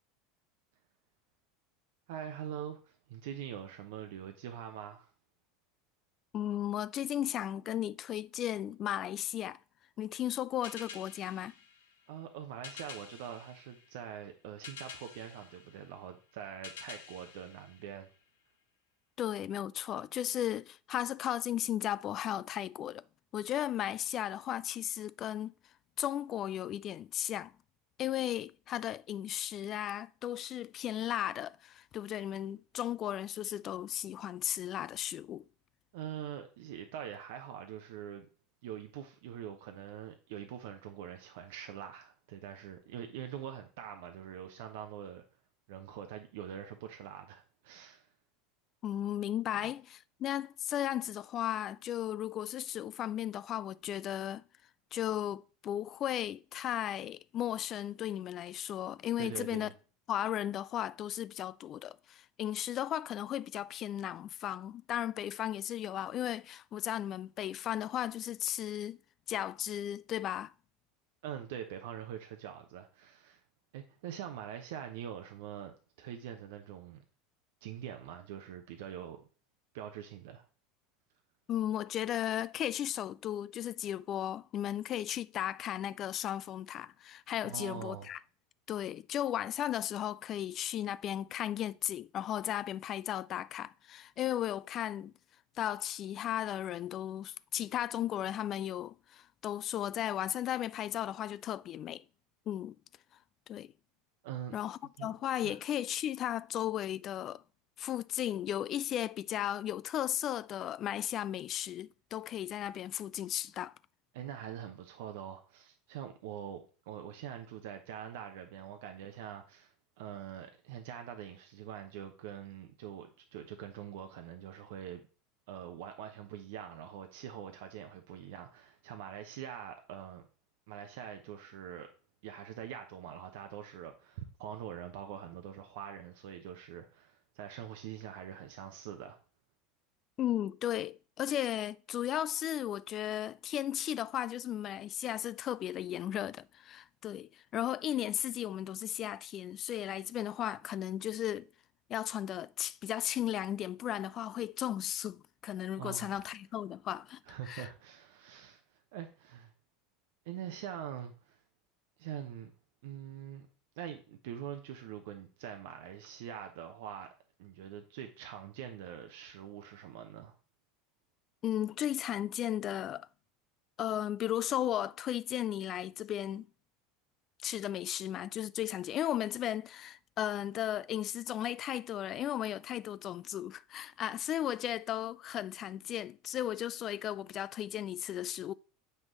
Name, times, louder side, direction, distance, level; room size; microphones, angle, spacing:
voice 1, 2.1-5.1 12.1-18.1 35.9-38.3 38.6-45.2 45.7-48.1 49.6-49.7 59.2-59.7 71.2-73.4 73.7-77.0 77.6-79.2 79.7-80.5 87.4-88.1 104.2-104.6 105.0-105.2 105.4-105.6 114.1-125.0 125.5-130.2 130.7-131.9 132.2-139.2 155.8-156.3 157.3-158.6 158.9-159.5 160.3-161.4 162.0-162.5 162.8-163.5 163.8-167.1 167.4-170.3, right 9 dB, 65° right, 0.8 m, -44 dB
voice 2, 6.3-9.6 10.0-11.5 19.2-23.0 23.3-25.5 26.0-27.5 28.0-35.5 48.8-54.4 54.9-59.7 60.1-69.0 69.3-70.5 81.5-88.2 88.7-95.1 95.6-102.0 102.5-102.8 103.5-103.7 104.5-107.4 107.8-113.7 140.2-151.5 151.9-157.2 157.5-157.7 171.4-173.1 173.8-176.5 177.4-188.5, left 11 dB, 40° left, 0.3 m, -35 dB
sound 1, 10.6-18.5, left 6 dB, 75° left, 1.1 m, -50 dB
7.8 x 5.6 x 3.0 m
figure-of-eight pair, 80°, 0 cm